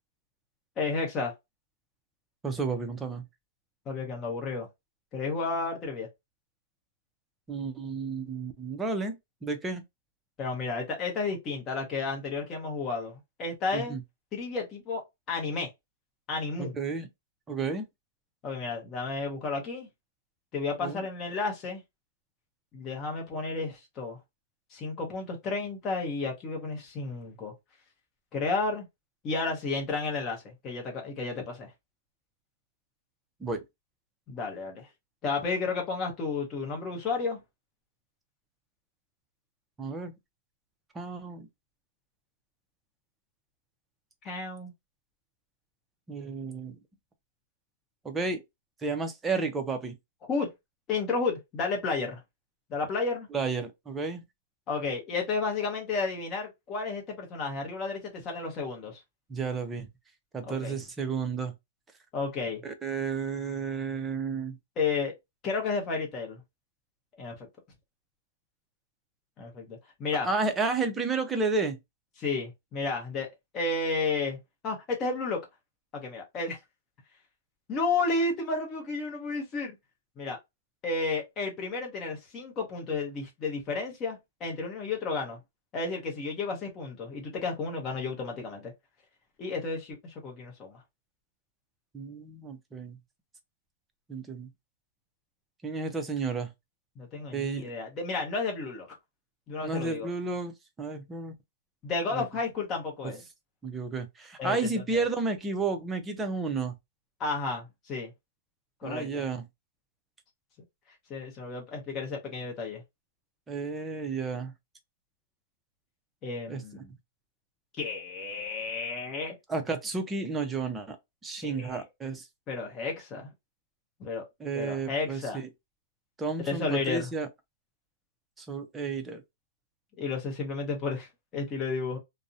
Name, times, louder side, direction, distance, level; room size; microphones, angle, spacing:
voice 1, 0.8-1.3 3.9-4.7 5.1-6.1 10.4-14.0 14.3-15.0 15.3-15.7 16.3-16.7 18.4-19.9 20.5-21.8 22.7-24.2 24.7-27.5 28.3-28.9 29.2-31.7 34.3-34.9 35.2-37.4 44.2-44.7 50.3-50.5 50.9-52.2 52.7-53.3 54.7-59.0 60.4-60.8 62.1-62.6 64.8-65.1 65.4-66.4 67.2-67.4 69.4-70.3 72.2-74.4 74.6-75.5 75.9-76.6 77.7-79.7 80.2-80.4 80.8-85.4 85.7-88.7 89.4-90.8 97.0-98.9 99.5-100.1 101.8-103.2 104.4-104.7 107.2-108.1 108.8-109.1 111.1-112.8 116.2-116.9 117.8-119.4 121.4-121.8 122.5-123.3 124.0-124.2 124.5-125.4 126.5-127.1 130.0-132.0, left 4 dB, 25° left, 0.7 m, -32 dB
voice 2, 2.4-3.2 7.5-9.8 13.7-14.0 16.6-17.1 17.5-17.9 20.8-21.0 33.4-33.6 39.8-40.1 40.9-41.5 46.1-46.8 48.0-48.4 48.8-49.9 53.3-54.2 59.3-59.9 60.3-61.5 62.6-64.6 70.2-71.8 91.9-93.0 94.1-94.5 95.6-96.5 97.3-97.7 99.6-101.3 102.1-102.2 103.0-103.1 103.6-106.7 108.8-109.4 113.5-114.5 116.5-116.8 119.5-121.0 121.2-122.2 124.4-125.5 126.2-127.3 128.4-129.2, right 4 dB, 10° right, 0.4 m, -32 dB
2.4 x 2.0 x 2.6 m
supercardioid pair, 160°, 0 cm